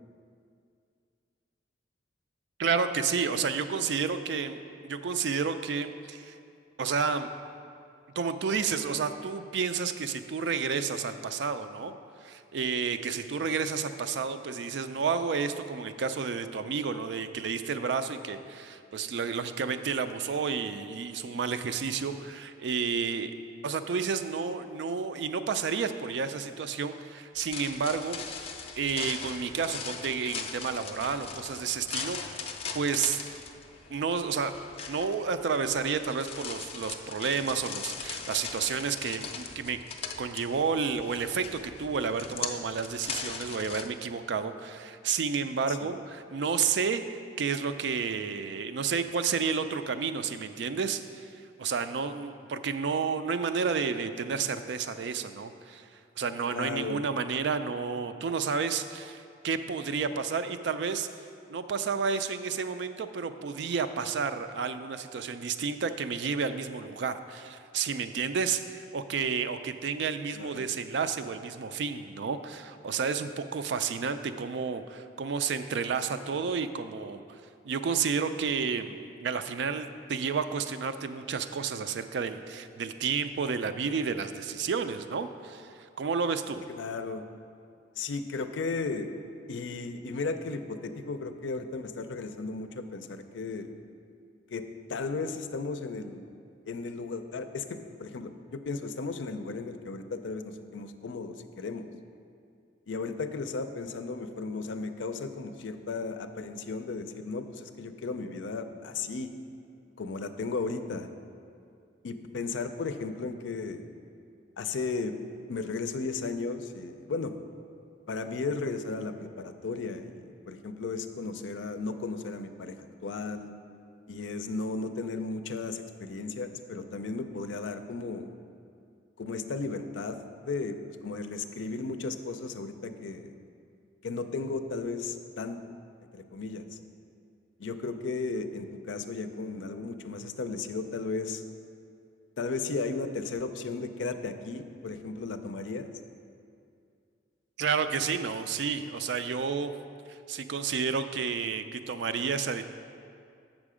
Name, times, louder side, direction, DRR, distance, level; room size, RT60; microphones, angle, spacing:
voice 1, 2.6-6.4 6.8-7.3 8.2-11.9 12.2-23.3 23.6-33.2 33.9-34.5 34.9-39.8 40.2-51.3 51.6-55.9 56.2-61.1 61.5-77.4 77.6-86.6 147.6-149.7 150.1-152.6, right 5 dB, 70° right, 10 dB, 0.4 m, -31 dB
sound 1, 27.4-43.9, left 6 dB, 35° left, 0.4 m, -40 dB
voice 2, 56.5-57.0 70.3-70.7 86.7-87.2 88.0-89.1 89.5-93.7 94.5-94.6 94.9-96.3 96.7-101.9 102.9-109.3 110.0-111.1 112.0-113.8 114.6-115.1 115.5-117.3 118.1-123.5 124.1-128.3 129.2-130.2 130.4-130.7 131.0-133.3 134.0-135.6 136.1-136.6 137.6-141.4 142.4-145.9, left 4 dB, 90° left, 9 dB, 0.5 m, -35 dB
7.4 x 6.1 x 4.9 m, 2.4 s
head